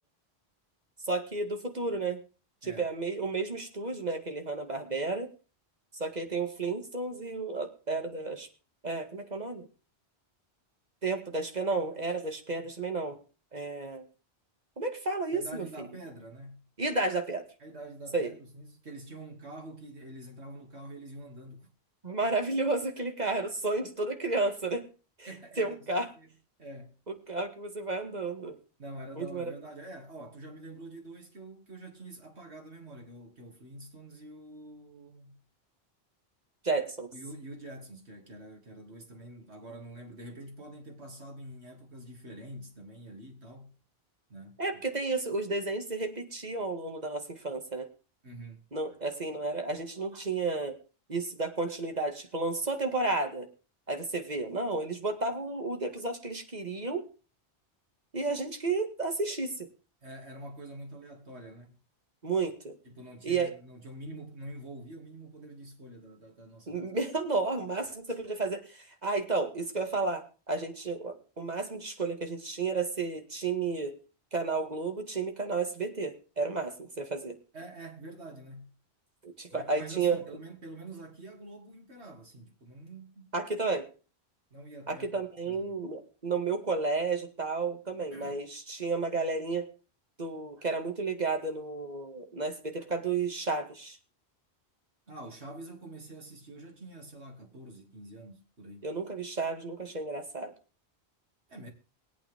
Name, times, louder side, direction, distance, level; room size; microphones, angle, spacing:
voice 1, 1.0-2.2 2.6-5.3 5.9-8.5 8.8-9.7 11.0-13.2 13.5-14.0 14.8-15.9 16.8-17.4 18.1-18.3 22.0-24.9 25.2-25.3 25.6-26.1 27.3-28.6 29.2-29.5 36.6-37.1 44.6-47.9 48.7-50.8 51.1-53.5 53.9-57.0 58.1-59.7 62.2-62.8 63.2-63.5 66.7-74.0 74.3-77.4 79.2-80.2 83.3-83.9 84.9-89.7 90.2-94.0 98.8-100.5, right 3 dB, 40° right, 2.3 m, -32 dB
voice 2, 15.3-16.7 17.6-21.7 25.3-25.9 26.1-26.3 26.6-27.0 28.8-35.4 37.1-43.8 44.3-44.6 44.9-45.0 48.2-48.6 60.0-61.8 62.8-66.9 77.5-78.8 79.5-83.3 84.5-85.1 85.4-85.8 88.1-88.4 95.1-98.8 101.5-101.7, right 1 dB, 85° right, 3.4 m, -46 dB
21.5 x 8.7 x 3.7 m
omnidirectional pair, 1.1 m